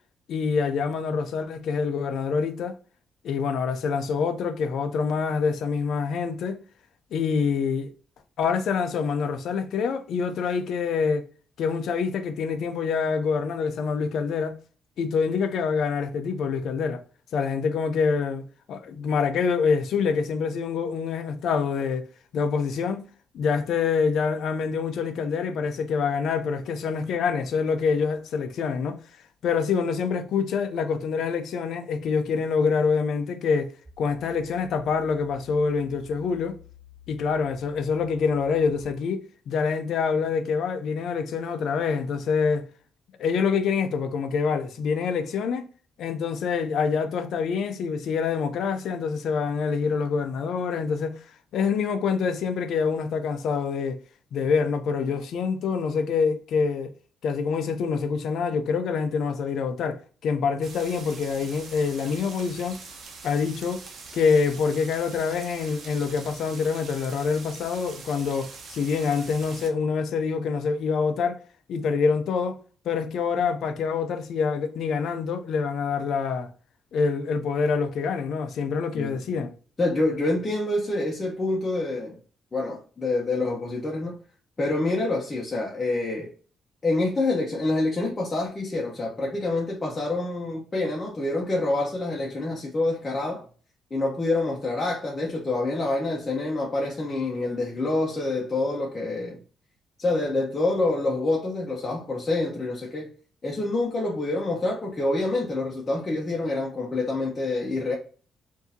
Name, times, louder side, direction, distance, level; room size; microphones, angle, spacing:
voice 1, 0.3-2.8 3.2-6.6 7.1-7.9 8.4-11.2 11.6-14.6 15.0-17.0 17.3-22.1 22.3-23.1 23.3-29.0 29.4-33.7 34.0-36.6 37.1-42.6 43.2-45.7 46.0-51.3 51.5-54.0 54.3-56.9 57.2-62.8 63.2-63.8 64.1-71.4 71.7-72.6 72.8-76.5 76.9-79.5, left 5 dB, 75° left, 0.5 m, -26 dB
sound 1, 33.9-38.8, left 11 dB, 20° right, 0.6 m, -50 dB
sound 2, 60.6-69.7, right 4 dB, 65° right, 0.9 m, -43 dB
voice 2, 78.9-79.4 79.8-82.2 82.5-84.2 84.6-86.3 86.8-93.4 93.9-99.4 100.0-103.1 103.4-107.9, left 2 dB, 30° left, 0.8 m, -27 dB
3.6 x 2.7 x 2.7 m
cardioid pair, 85°, 0 cm